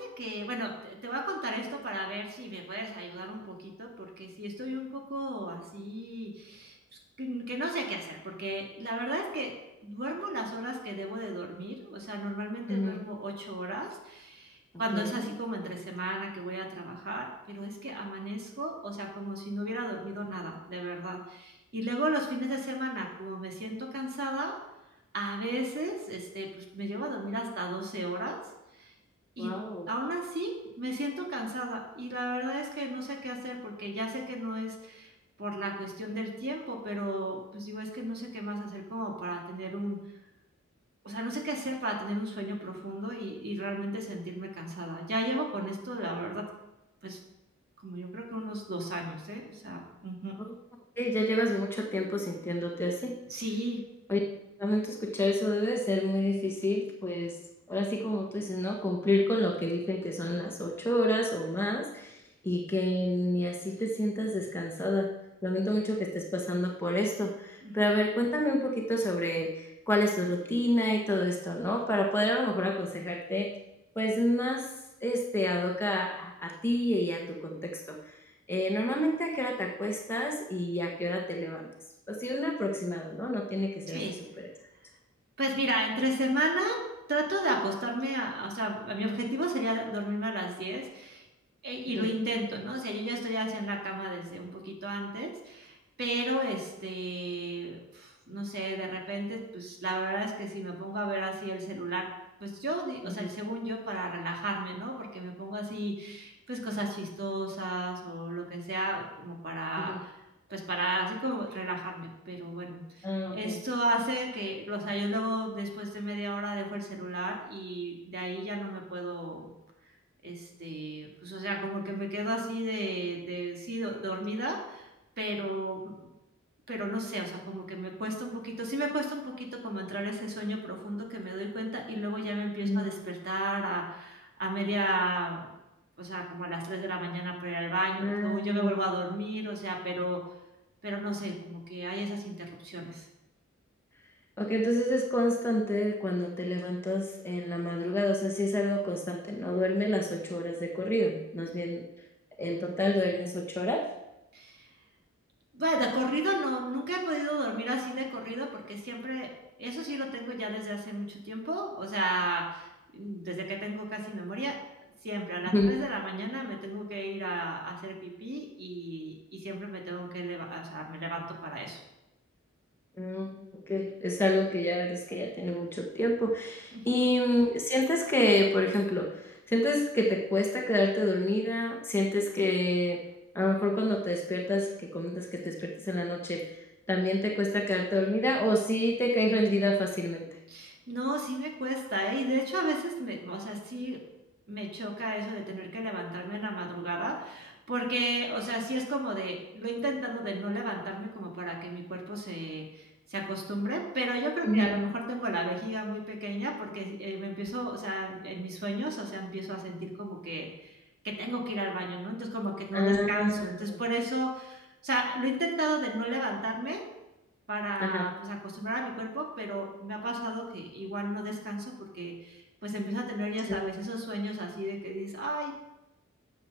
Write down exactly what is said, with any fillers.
Que, bueno, te te voy a contar esto para ver si me puedes ayudar un poquito, porque sí estoy un poco así, pues, que que no sé qué hacer, porque la verdad es que duermo las horas que debo de dormir, o sea, normalmente Ujú. duermo ocho horas, cuando es Okey. así como entre semana que voy a trabajar, pero es que amanezco, o sea, como si no hubiera dormido nada, de verdad. Y luego los fines de semana, como me siento cansada, a veces, este, pues, me llego a dormir hasta doce horas y Guau. aún así me siento cansada. Y la verdad es que no sé qué hacer, porque ya sé que no es por la cuestión del tiempo, pero, pues, digo, es que no sé qué más hacer como para tener un o sea, no sé qué hacer para tener un sueño profundo y y realmente sentirme cansada. Ya llevo con esto, la verdad, pues, como yo creo que unos dos años, ¿eh? O sea, ujú. Okey, ya llevas mucho tiempo sintiéndote así. Sí. Oye, lamento escuchar eso, debe de ser muy difícil, pues, ahora sí, como tú dices, ¿no? Cumplir con lo que dicen que son las ocho horas o más, y que ni así te sientas descansada. Lamento mucho que estés pasando por esto. Pero a ver, cuéntame un poquito sobre cuál es tu rutina y todo esto, ¿no? Para poder a lo mejor aconsejarte, pues, más, este, ad hoc a a ti y a tu contexto. Eh, normalmente, ¿a qué hora te acuestas y a qué hora te levantas? Así un aproximado, ¿no? No tiene que ser así Sí. súper exacto. Pues mira, entre semana trato de acostarme a o sea, mi objetivo sería dormirme a las diez, eh, y lo Ujú. intento, ¿no? O sea, yo ya estoy así en la cama desde un poquito antes, pero, este, no sé, de repente, pues, la verdad es que si me pongo a ver así el celular, pues, yo di o sea, Ujú. según yo, para relajarme, ¿no? Porque me pongo así, pues, cosas chistosas o lo que sea, como para, Ujú. pues, para así como relajarme. Pero bueno, Ah, okey. esto hace que, o sea, yo luego después de media hora dejo el celular y de ahí ya no me puedo, este, pues, o sea, como que me quedo así de de sí, do dormida, pero pero no sé, o sea, como que me cuesta un poquito, sí me cuesta un poquito como entrar a ese sueño profundo que me doy cuenta y luego ya me empiezo a Ujú. despertar a a media o sea, como a las tres de la mañana para ir al baño, luego Ah, yo me vuelvo a dormir, o sea, pero pero no sé, como que hay esas interrupciones. okey, entonces es constante cuando te levantas en la madrugada, o sea, sí es algo constante, no duermes las ocho horas de corrido, más bien, ¿en total duermes ocho horas? Bueno, de corrido no, nunca he podido dormir así de corrido porque siempre eso sí lo tengo ya desde hace mucho tiempo, o sea, desde que tengo casi memoria, siempre a las tres de Ujú. la mañana me tengo que ir a a hacer pipí y y siempre me tengo que leva o sea, me levanto para eso. Mm, okey, es algo que ya ves que ya tiene mucho tiempo. Ujú. Y, mm, ¿sientes que, por ejemplo, sientes que te cuesta quedarte dormida? ¿Sientes que a lo mejor cuando te despiertas, que comentas que te despiertas en la noche, también te cuesta quedarte dormida o sí te caes rendida fácilmente? No, sí me cuesta, ¿eh? Y de hecho, a veces me o sea, sí me choca eso de tener que levantarme en la madrugada, porque, o sea, sí es como de lo he intentado de no levantarme como para que mi cuerpo se se acostumbre, pero yo creo que a lo Ujú. mejor tengo la vejiga muy pequeña porque, eh, me empiezo, o sea, en mis sueños, o sea, empiezo a sentir como que que tengo que ir al baño, ¿no? Entonces, como que no descanso. Entonces, Ah. por eso, o sea, lo he intentado de no levantarme para, Ajá. pues, acostumbrar a mi cuerpo, pero me ha pasado que igual no descanso porque, pues, empiezo a tener, ya Sí. sabes, esos sueños así de que dices: "Ay".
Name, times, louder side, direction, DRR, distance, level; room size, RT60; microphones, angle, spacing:
voice 1, 0.0-6.8 7.2-9.6 9.8-24.5 25.1-28.4 28.7-28.9 29.4-29.6 29.9-35.1 35.4-40.0 41.0-46.5 47.0-47.2 47.8-50.3 53.3-53.8 67.6-67.7 83.9-84.1 85.4-86.8 87.1-91.3 91.6-102.0 102.4-110.2 110.5-113.1 113.3-119.4 120.2-124.9 125.2-125.9 126.7-135.5 136.0-140.2 140.8-143.1 154.3-154.7 155.5-159.3 159.6-164.6 165.0-171.8 176.9-177.0 190.5-194.0 194.5-210.8 211.0-216.8 217.5-225.5, right 1 dB, 50° right, 2 dB, 2.2 m, -34 dB
voice 2, 12.7-13.0 14.9-15.3 29.4-29.9 50.4-50.5 51.0-53.1 54.1-54.2 54.6-57.4 57.7-62.2 62.4-65.1 65.4-73.5 73.9-74.7 75.0-78.1 78.5-81.7 82.1-84.0 84.4-84.5 91.9-92.1 103.0-103.3 109.8-110.0 113.0-113.6 132.6-132.9 138.0-138.8 144.4-151.9 152.4-153.8 165.5-165.7 173.0-183.0 183.3-190.3 204.4-204.8 212.7-213.8 217.8-218.1 223.5-223.6, left 1 dB, 10° left, 1 dB, 1.4 m, -29 dB
11.0 x 7.9 x 6.6 m, 0.93 s
head